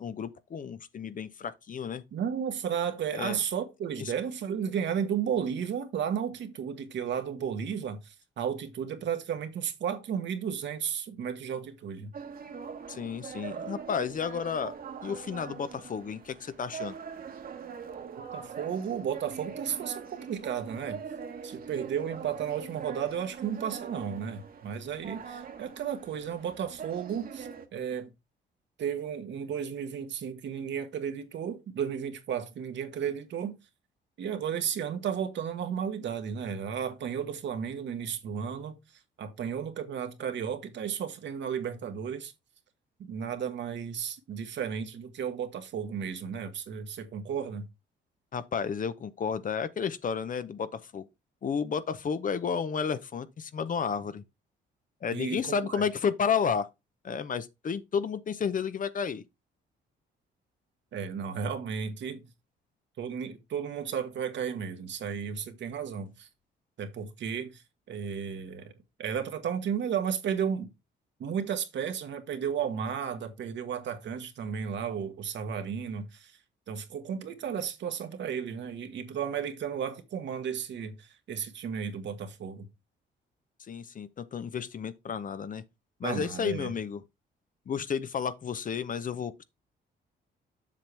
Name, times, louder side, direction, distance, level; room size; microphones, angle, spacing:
voice 1, 0.0-2.0 3.1-3.4 4.0-4.1 12.9-14.7 15.0-17.0 48.3-51.1 51.4-54.2 55.0-56.7 57.0-59.2 83.6-85.6 86.0-87.0 87.7-89.4, left 6 dB, 45° left, 0.7 m, -32 dB
voice 2, 2.1-12.1 18.2-21.0 21.4-28.1 28.8-33.5 34.2-38.8 39.2-42.3 43.0-47.6 55.1-55.8 60.9-62.2 63.0-66.3 66.8-67.6 67.9-68.7 69.0-70.7 71.2-76.3 76.7-82.7 86.0-86.7, right 8 dB, 65° right, 1.4 m, -33 dB
sound 1, 12.1-27.7, right 6 dB, 45° right, 1.3 m, -43 dB
7.4 x 5.8 x 3.4 m
cardioid pair, 90°, 20 cm